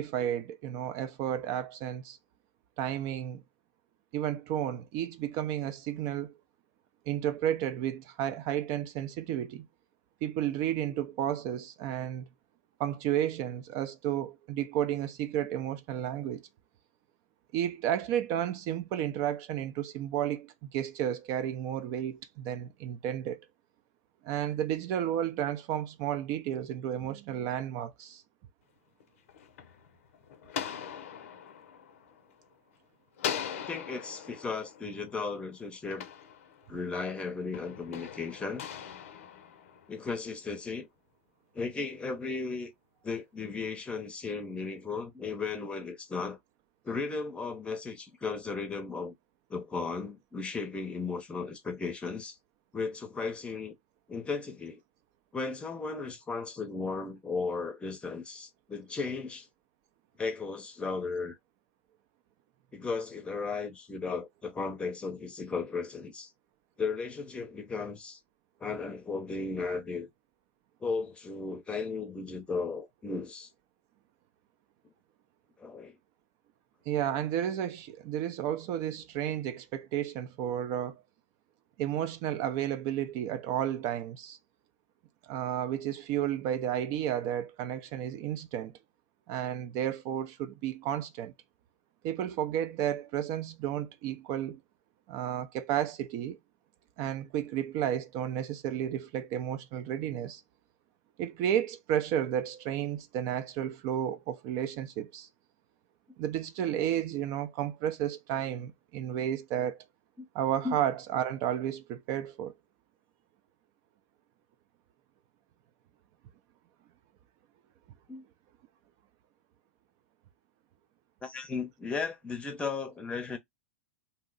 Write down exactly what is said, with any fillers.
Qualified, you know, effort, absence, timing, even tone, each becoming a signal interpreted with high, heightened sensitivity. People read into pauses and punctuations as though decoding a secret emotional language. It actually turns simple interaction into symbolic gestures carrying more weight than intended. And the digital world transforms small details into emotional landmarks. I think it's because digital relationships rely heavily on communication and consistency, making every de- deviation seem meaningful, even when it's not. The rhythm of message becomes the rhythm of the bond, reshaping emotional expectations with surprising intensity. When someone responds with warmth or distance, the change echoes louder because it arrives without the context of physical presence. The relationship becomes an unfolding narrative told through tiny digital clues. Yeah, and there is a hu- there is also this strange expectation for uh, emotional availability at all times, uh, which is fueled by the idea that connection is instant and therefore should be constant. People forget that presence don't equal uh, capacity, and quick replies don't necessarily reflect emotional readiness. It creates pressure that strains the natural flow of relationships. The digital age, you know, compresses time in ways that our hearts aren't always prepared for. And yet, digital relationships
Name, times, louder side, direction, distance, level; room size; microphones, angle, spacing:
voice 1, 0.0-2.2 2.8-3.4 4.1-6.3 7.1-9.7 10.2-12.3 12.8-16.5 17.5-23.4 24.2-28.2 76.9-81.0 81.8-84.4 85.3-88.7 89.3-91.3 92.0-94.6 95.1-96.4 97.0-100.4 101.2-105.3 106.2-109.8 110.3-112.5, right 10 dB, 45° right, 0.4 m, -32 dB
sound 1, 29.0-32.7 33.2-36.9 37.5-40.2, left 8 dB, 75° left, 0.6 m, -41 dB
voice 2, 33.7-36.1 36.7-38.7 39.9-40.9 41.5-42.7 43.0-46.4 46.8-49.1 49.5-52.4 52.7-53.7 54.1-54.8 55.3-59.5 60.2-61.4 62.7-66.3 66.8-68.2 68.6-70.1 70.8-73.5 75.6-76.0 110.2-110.3 110.6-110.8 118.1-118.2 121.2-123.4, left 4 dB, 15° left, 0.6 m, -35 dB
2.7 x 2.0 x 3.8 m
hypercardioid pair, 115°, 8 cm